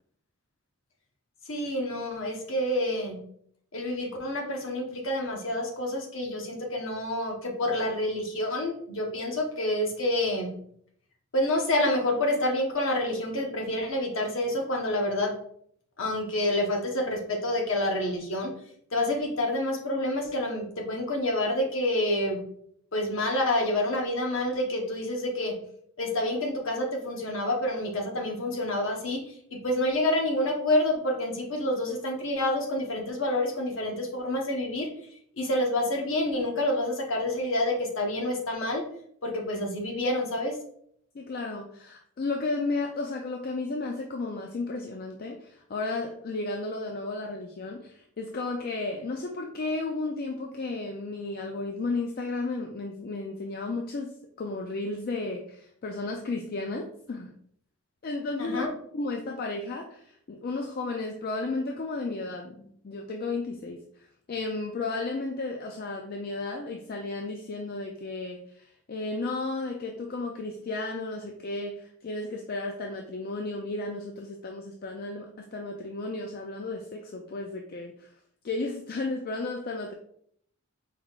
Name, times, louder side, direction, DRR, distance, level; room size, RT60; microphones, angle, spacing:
voice 1, 1.5-3.2 3.7-10.5 11.3-15.4 16.0-18.5 18.9-22.4 22.9-25.5 26.0-34.9 35.4-38.8 39.2-40.5 58.4-58.7, left 1 dB, 60° left, 1 dB, 0.9 m, -28 dB
voice 2, 41.1-57.3 58.0-58.6 58.9-63.8 64.3-78.1 78.4-79.9, left 3 dB, 45° left, 2 dB, 0.4 m, -33 dB
4.8 x 3.7 x 2.4 m, 0.65 s
head